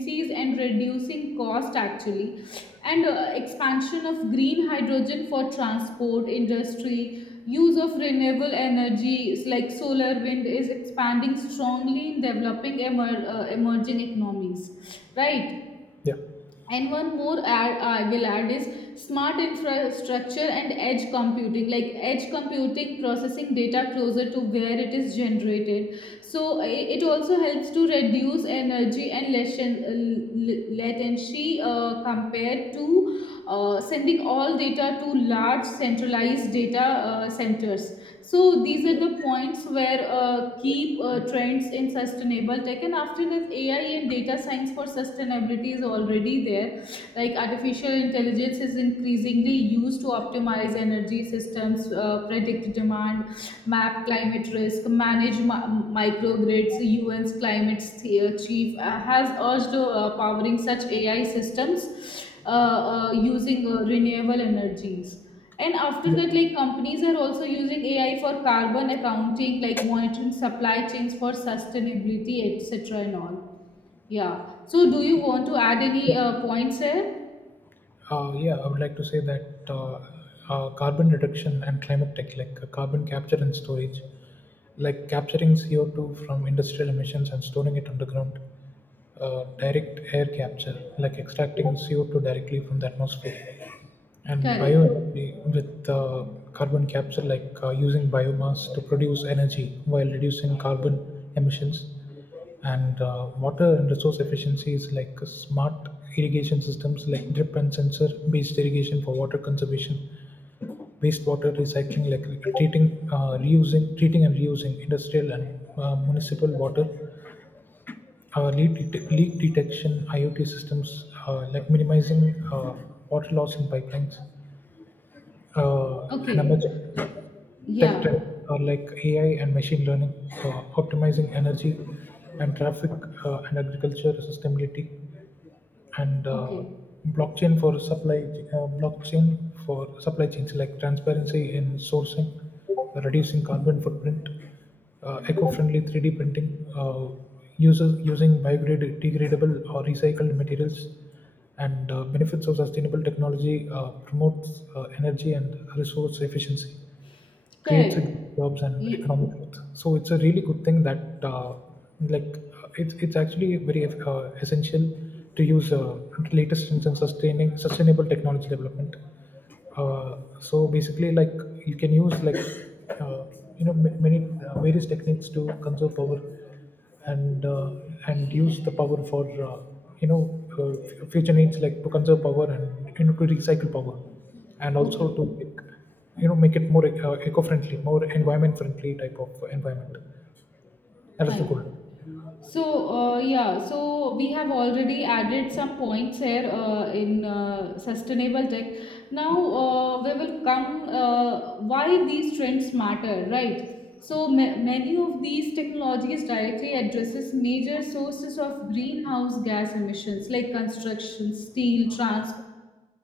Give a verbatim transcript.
and reducing cost actually, and uh, expansion of green hydrogen for transport industry, use of renewable energies like solar wind is expanding strongly in developing emer- uh, emerging economies, right? Yeah. And one more add, I will add is smart infrastructure and edge computing, like edge computing processing data closer to where it is generated. So i- it also helps to reduce energy and lation- uh, latency uh, compared to uh, sending all data to large centralized data uh, centers. So these are the points where uh, keep uh, trends in sustainable tech. And after that, A I and data science for sustainability is already there. Like artificial intelligence is increasingly used to optimize energy systems, uh, predict demand, map climate risk, manage mi- microgrids. U N's climate st- uh, chief uh, has urged uh, powering such A I systems uh, uh, using uh, renewable energies. And after that, like companies are also using A I for carbon accounting, like monitoring supply chains for sustainability, et cetera. And all. Yeah. So, do you want to add any uh, points here? Uh, yeah, I would like to say that uh, uh, carbon reduction and climate tech, like uh, carbon capture and storage, like capturing C O two from industrial emissions and storing it underground, uh, direct air capture, like extracting C O two directly from the atmosphere, and Correct. bioenergy with uh, carbon capture, like uh, using biomass to produce energy while reducing carbon emissions, and uh, water and resource efficiencies like smart irrigation systems like drip and sensor based irrigation for water conservation, wastewater recycling like treating uh, reusing treating and reusing industrial and uh, municipal water, uh, leak, det- leak detection I O T systems uh, like minimizing uh, water loss in pipelines, uh, and Okay. emerging tech Yeah. trends are like A I and machine learning, uh, optimizing energy and traffic uh, and agriculture sustainability, and uh, Okay. blockchain for supply uh, blockchain for supply chains like transparency in sourcing, reducing carbon footprint, uh, eco-friendly three D printing, uh, uses using biodegradable degradable or recycled materials, and uh, benefits of sustainable technology uh, promotes uh, energy and resource efficiency, creates a Correct. jobs and Ye- economic growth. So it's a really good thing that uh, like uh, it's it's actually very uh, essential to use uh, latest trends in sustaining sustainable technology development. Uh, so basically, like you can use like uh, you know ma- many uh, various techniques to conserve power and uh, and use the power for uh, you know uh, f- future needs like to conserve power and you know to recycle power and also Okay. to make, you know make it more uh, eco-friendly, more environment friendly type of environment. That is the Fine. goal. So, uh, yeah, so we have already added some points here uh, in uh, sustainable tech. Now, uh, we will come uh, why these trends matter, right? So, ma- many of these technologies directly addresses major sources of greenhouse gas emissions like construction, steel, transport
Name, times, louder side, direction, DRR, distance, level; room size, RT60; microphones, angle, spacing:
voice 1, 0.0-15.4 16.7-65.1 65.6-73.4 74.1-74.4 74.7-77.1 94.4-94.7 126.1-126.4 127.7-128.0 136.3-136.7 157.7-157.9 158.8-159.0 184.8-185.1 191.3-191.5 192.5-203.6 204.0-212.4, left 3 dB, 40° left, 5 dB, 0.8 m, -25 dB
voice 2, 78.0-79.4 79.7-82.5 82.7-83.9 84.8-88.3 89.2-93.8 94.2-101.0 101.4-101.8 102.1-105.7 106.1-110.0 110.6-116.9 117.2-117.4 117.9-118.0 118.3-122.8 123.1-124.2 125.5-127.1 127.6-128.2 128.5-134.8 135.2-135.3 135.9-136.7 137.0-139.4 139.7-142.3 142.7-144.2 145.0-147.1 147.6-150.9 151.6-154.3 154.7-156.7 157.6-158.1 158.4-159.3 159.5-161.0 161.2-161.5 162.0-162.2 162.6-164.9 165.4-168.9 169.7-171.3 171.7-176.2 177.0-179.6 180.0-180.3 180.6-185.3 186.2-190.0 191.2-191.7 192.0-192.7 199.3-199.4, left 2 dB, 15° left, 12 dB, 0.3 m, -24 dB
8.8 x 6.5 x 4.2 m, 1.2 s
wide cardioid pair, 180°, 13 cm